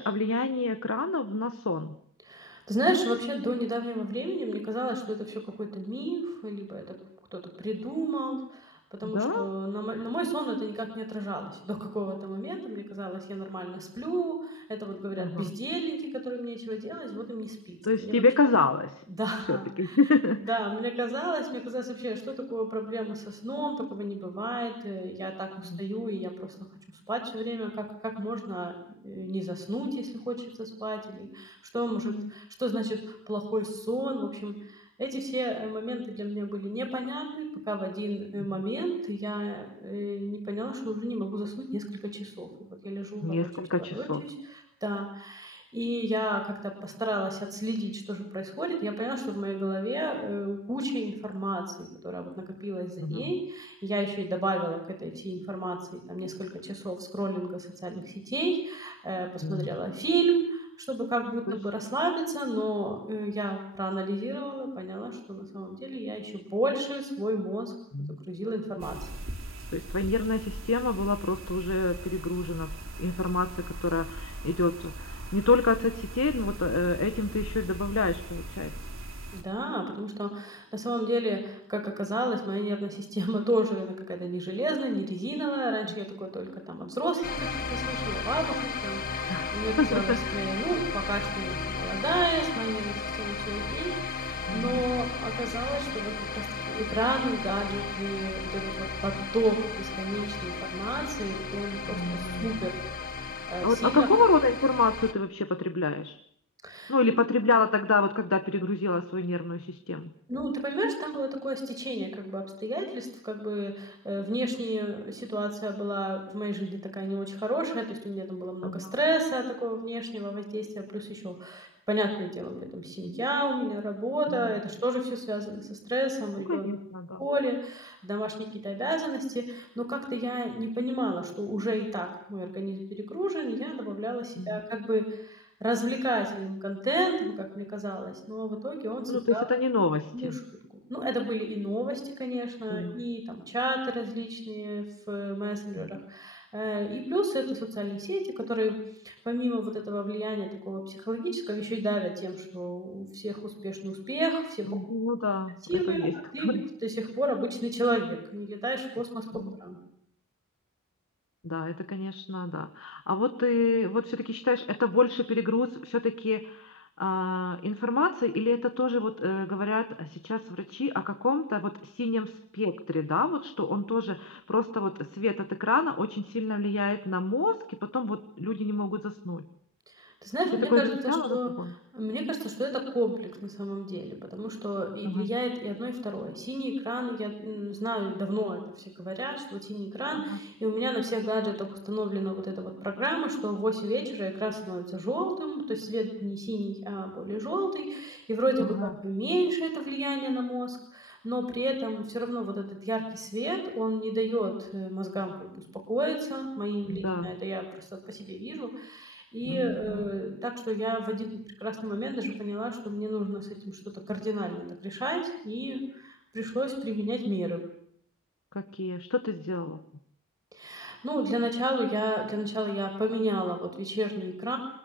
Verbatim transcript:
О влиянии экранов на сон. Ты знаешь, вообще до недавнего времени мне казалось, что это всё какой-то миф, либо это кто-то придумал, потому Да? что на мой на мой сон это никак не отражалось. До какого-то момента мне казалось, я нормально сплю. Это вот говорят Ага. бездельники, которым нечего делать, вот им не То спится. есть Мне тебе вообще казалось Да, всё-таки? да, мне казалось мне казалось вообще, что такое проблема со сном, такого не бывает. Э, я так Мгм. устаю, и я просто хочу спать всё время. Как как можно, э, не заснуть, если хочется спать? Или что может Мгм. что значит плохой сон? В общем, эти все, э, моменты для меня были непонятны, пока в один, э, момент я, э, не поняла, что уже не могу заснуть несколько часов. И вот я лежу, ворочаюсь, Несколько часов. ворочаюсь, да, и я как-то постаралась отследить, что же происходит. Я поняла, что в моей голове, э, куча информации, которая вот накопилась за Мгм. день. Я ещё и добавила к этой всей информации там несколько часов скроллинга социальных сетей, э, М. посмотрела фильм, чтобы как будто бы Точно. расслабиться, но, э, я проанализировала, поняла, что на самом деле я ещё больше свой мозг М. загрузила информацией. То есть твоя нервная система была просто уже перегружена информацией, которая идёт не только от соцсетей, но вот, э, этим ты ещё и добавляешь, получается. Да, потому что на самом деле, как оказалось, моя нервная система тоже она какая-то не железная, не резиновая. Раньше я такое только там от взрослых каких-то слышала, бабушек там. Мне казалось, что я, ну, пока что молодая, с моей нервной системой всё окей. Но Мгм. оказалось, что вот как раз таки экраны, гаджеты, вот этот вот поток бесконечной информации, он просто М. супер, э, А вот, а сильно какого рода информацию ты вообще потребляешь? Ну, или потребляла тогда, вот когда перегрузила свою нервную систему? Ну, ты понимаешь, там было такое стечение как бы обстоятельств. Как бы, э, внешняя ситуация была в моей жизни такая не очень хорошая. То есть у меня там было много Ага. стресса такого внешнего воздействия. Плюс ещё, понятное дело, у меня там семья, у меня работа. М. Это ж тоже всё связано со стрессом. Ну, Ребёнок конечно, в да. школе, домашние какие-то обязанности. Но как-то я не понимала, что уже и так мой организм перегружен. И я добавляла себя Мгм. как бы развлекательным контентом, как мне казалось, но в итоге он Ну, то есть это сыграл не злую новости? шутку. Ну, это были и новости, конечно, М. и там чаты различные в мессенджерах. Э, и плюс это социальные сети, которые помимо вот этого влияния такого психологического ещё и давят тем, что у всех успешный успех, все М, богаты, ну да, это красивые, есть а ты такое. вот до сих пор обычный человек, не летаешь в космос по Мгм. утрам. Да, это, конечно, да. А вот ты вот всё-таки считаешь, это больше перегруз всё-таки, а, информации или это тоже вот, э, говорят сейчас врачи о каком-то вот синем спектре, да, вот что он тоже просто вот свет от экрана очень сильно влияет на мозг, и потом вот люди не могут заснуть? Ты знаешь, Ты мне такое кажется, замечала за что собой? мне кажется, что это комплекс на самом деле, потому что и Ага. влияет и одно, и второе. Синий экран, я, м, знаю, давно это все говорят, что вот синий экран, Ага. и у меня на всех гаджетах установлена вот эта вот программа, что в восемь вечера экран становится жёлтым, то есть свет не синий, а более жёлтый, и вроде бы как Ага. бы меньше это влияние на мозг, но при этом всё равно вот этот яркий свет, он не даёт, э, мозгам как бы успокоиться, моим лично. Да. Это я просто по себе вижу. И, Мгм. э, так что я в один прекрасный момент даже поняла, что мне нужно с этим что-то кардинально так решать, и пришлось применять меры. Какие? Что ты сделала? Ну, для начала я для начала я поменяла вот вечерний экран.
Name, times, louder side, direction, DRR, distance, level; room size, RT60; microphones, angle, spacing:
voice 1, 0.0-2.0 9.0-9.5 9.9-10.0 15.2-15.5 17.8-19.0 19.5-20.6 25.6-25.8 31.9-32.3 43.2-44.2 53.0-53.3 59.4-59.8 61.5-61.6 67.9-68.2 69.7-72.7 73.0-78.7 89.3-89.5 89.8-90.4 94.5-94.8 101.8-102.5 103.6-106.2 106.9-110.1 118.6-119.0 124.3-124.5 126.5-127.2 134.4-134.6 139.1-140.4 142.7-143.0 145.8-145.9 154.7-155.6 155.9-156.6 159.3-159.6 161.4-179.4 180.7-181.7 185.0-185.3 190.1-190.4 198.6-198.9 206.9-207.3 209.5-210.1 218.5-219.8, left 3 dB, 90° left, 9 dB, 1.5 m, -28 dB
voice 2, 2.3-6.9 7.3-18.2 19.2-20.0 20.5-26.3 27.1-28.7 29.0-41.8 42.1-43.4 43.9-52.3 52.6-67.7 68.3-69.0 79.3-102.7 103.1-104.1 106.6-107.1 110.3-126.7 127.2-139.5 140.1-140.3 140.9-148.7 149.0-154.8 155.7-159.8 180.0-181.5 181.9-188.6 189.0-205.6 205.9-211.3 211.6-213.8 214.1-217.6 220.6-224.6, right 1 dB, 15° right, 6 dB, 7.2 m, -32 dB
night forest owl, 68.8-79.4, right 1 dB, 65° right, 4.5 m, -40 dB
sound 1, 87.2-105.1, left 5 dB, 45° left, 1.9 m, -34 dB
27.5 x 22.0 x 8.4 m, 0.63 s
head